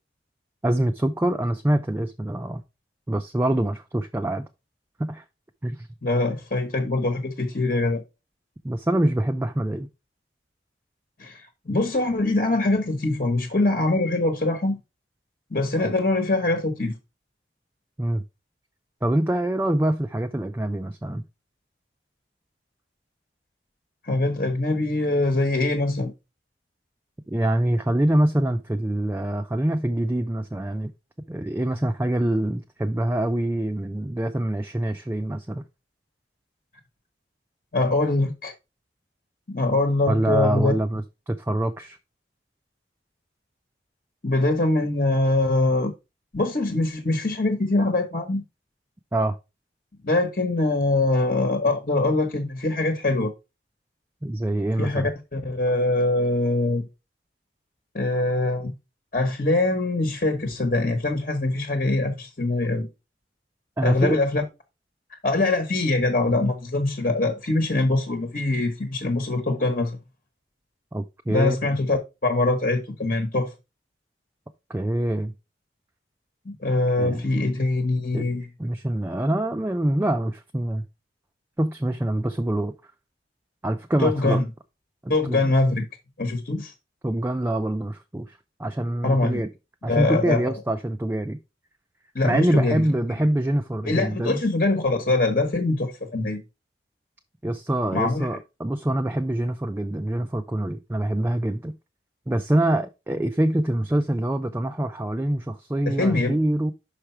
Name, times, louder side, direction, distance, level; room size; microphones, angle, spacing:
voice 1, 0.6-2.6 3.1-4.5 5.0-5.2 5.6-5.9 8.6-9.9 15.8-15.9 18.0-18.2 19.0-21.2 27.3-30.9 31.3-35.6 40.1-42.0 49.1-49.4 54.2-55.1 63.8-64.2 70.9-71.6 74.7-75.3 77.0-77.3 78.1-78.3 78.6-80.8 81.6-82.7 83.6-84.4 85.0-85.5 87.0-89.5 89.8-91.4 92.2-94.4 97.4-101.7 102.3-106.7, right 1 dB, 15° right, 0.4 m, -25 dB
voice 2, 6.0-8.0 11.2-11.4 11.7-14.8 15.5-17.0 24.1-26.1 37.7-38.5 39.5-40.7 44.2-45.9 46.3-48.4 50.0-53.3 54.8-55.0 55.3-56.8 57.9-58.7 59.1-62.9 63.8-64.4 65.2-70.0 71.3-73.5 76.4-78.5 84.0-84.5 85.1-85.8 86.2-86.7 89.0-89.4 89.9-90.5 92.1-92.8 93.8-96.4 97.9-98.3 105.9-106.4, left 2 dB, 50° left, 1.1 m, -23 dB
5.7 x 4.9 x 4.4 m
head